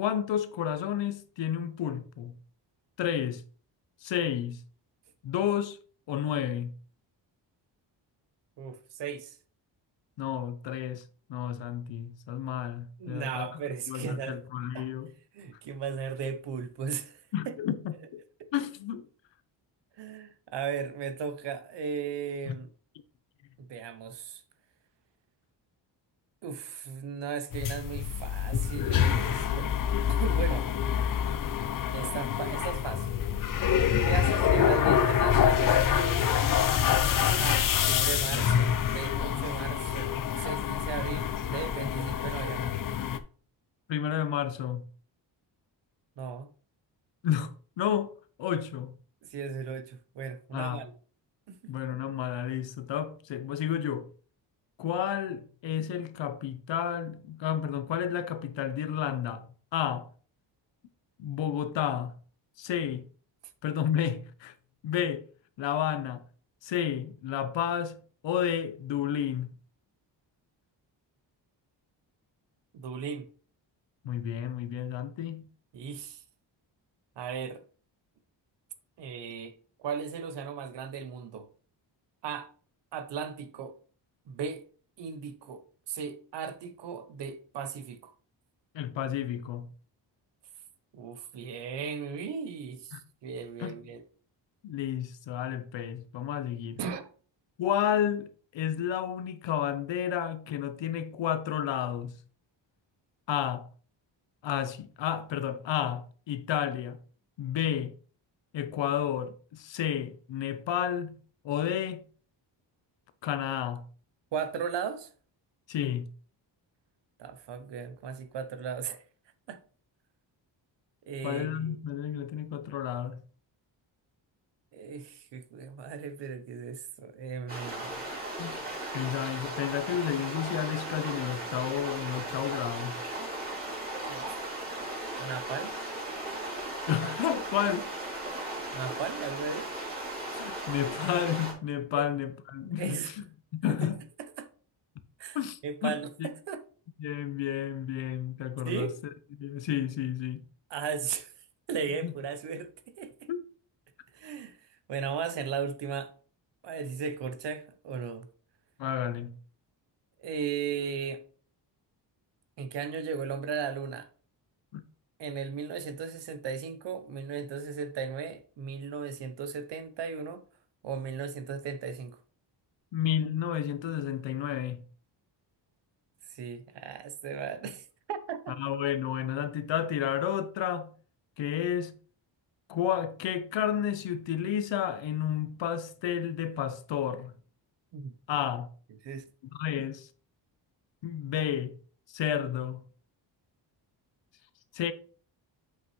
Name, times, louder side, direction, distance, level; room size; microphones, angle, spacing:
voice 1, 0.0-2.3 3.0-3.4 4.0-4.6 5.2-5.8 6.1-6.7 10.2-11.0 11.3-13.5 13.9-15.1 17.3-18.2 18.5-19.1 22.5-22.6 43.9-44.9 47.2-48.1 48.4-48.9 50.5-50.8 51.7-54.1 54.8-59.5 59.7-60.1 61.2-62.2 62.6-63.1 63.6-64.5 64.8-65.2 65.6-66.2 66.6-68.0 68.2-69.5 74.0-75.5 88.7-89.7 92.9-93.0 93.6-93.8 94.6-96.8 97.6-102.1 103.3-103.7 104.4-107.0 107.4-107.9 108.5-111.2 111.4-112.0 113.2-113.8 115.7-116.1 121.2-123.2 128.4-128.7 128.9-133.0 136.9-137.9 140.3-143.0 143.5-144.0 145.3-146.3 147.0-148.9 149.4-150.4 152.0-152.1 153.3-153.4 158.8-159.3 164.7-164.8 172.9-174.8 178.5-180.9 181.4-181.9 182.7-187.3 188.3-188.7 189.6-190.1 191.0-191.8 192.1-192.8 194.7-194.9, left 10 dB, 75° left, 0.8 m, -31 dB
voice 2, 8.6-9.4 13.0-14.4 14.7-14.9 15.3-17.5 20.0-22.7 23.6-24.4 26.4-29.7 30.1-30.7 31.9-33.1 34.0-36.3 37.4-42.7 46.2-46.5 49.2-50.9 51.5-51.6 72.7-73.3 75.7-76.2 77.2-77.6 79.0-81.5 82.2-82.5 82.9-83.8 84.3-84.6 85.0-88.1 90.9-94.0 96.8-97.1 114.3-115.1 117.2-119.0 119.5-119.6 121.1-121.8 124.7-128.0 134.0-134.4 135.2-135.7 138.7-139.7 141.9-142.0 142.8-143.1 143.8-143.9 144.4-144.5 145.2-145.4 145.6-146.6 148.6-149.0 150.7-151.3 151.7-153.1 154.1-154.6 154.9-156.1 156.6-158.3 160.2-161.3 162.6-164.1 165.2-170.4 170.8-172.2 176.3-178.6 187.9-188.2 189.0-189.3, right 6 dB, 65° right, 0.9 m, -36 dB
sound 1, 27.5-43.2, left 9 dB, 50° left, 0.5 m, -26 dB
sound 2, 127.5-141.5, right 1 dB, 20° right, 2.8 m, -37 dB
7.7 x 5.7 x 3.1 m
wide cardioid pair, 175°, 45 cm